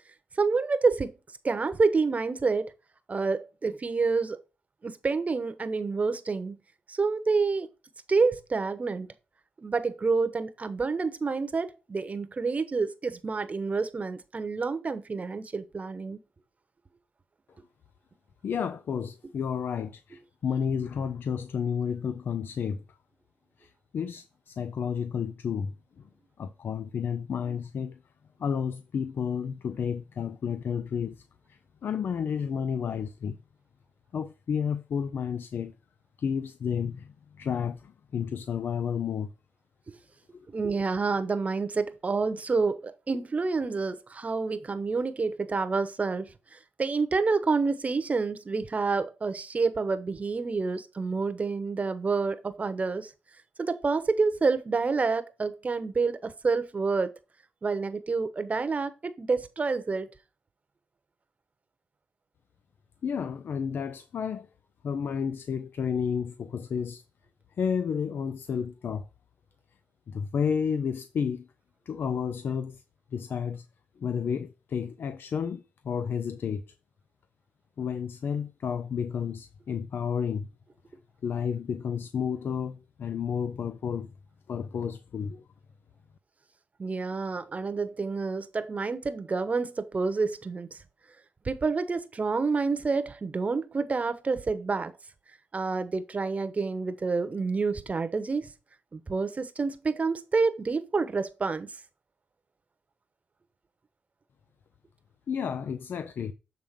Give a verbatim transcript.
Someone with a sic- scarcity mindset, uh, they fears spending and investing, so they stay stagnant. But a growth and abundance mindset, they encourages smart investments and long-term financial planning. Yeah, of course, you're right. Money is not just a numerical concept, it's psychological too. A confident mindset allows people to take calculated risks and manage money wisely. A fearful mindset keeps them trapped into survival mode. Yeah, the mindset also influences how we communicate with ourselves. The internal conversations we have uh, shape our behaviors more than the word of others. So, the positive self dialogue uh, can build a self worth, while negative dialogue it destroys it. Yeah, and that's why her mindset training focuses heavily on self talk. The way we speak to ourselves decides whether we take action or hesitate. When self talk becomes empowering, life becomes smoother and more purpo- purposeful. Yeah, another thing is that mindset governs the persistence. People with a strong mindset don't quit after setbacks. Uh, they try again with uh, new strategies. Persistence becomes their default response. Yeah, exactly.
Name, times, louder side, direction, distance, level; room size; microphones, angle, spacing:
voice 1, 0.4-1.1 1.4-2.7 3.1-4.4 4.8-6.6 6.9-7.7 8.1-9.1 9.6-16.2 39.9-40.0 40.5-53.1 53.6-57.2 57.6-60.1 86.8-90.8 91.4-94.9 95.5-98.5 98.9-101.7, right 4 dB, 40° right, 0.9 m, -28 dB
voice 2, 18.4-22.8 23.6-25.7 26.4-28.0 28.4-31.2 31.5-33.4 34.1-35.7 36.2-39.3 40.3-40.5 63.0-64.5 64.8-67.0 67.6-69.1 70.1-71.5 71.9-72.8 73.1-73.6 74.0-76.7 77.8-80.5 81.2-84.1 84.5-85.4 105.3-106.3, left 7 dB, 70° left, 0.5 m, -31 dB
7.4 x 3.6 x 5.1 m
cardioid pair, 60°, 4 cm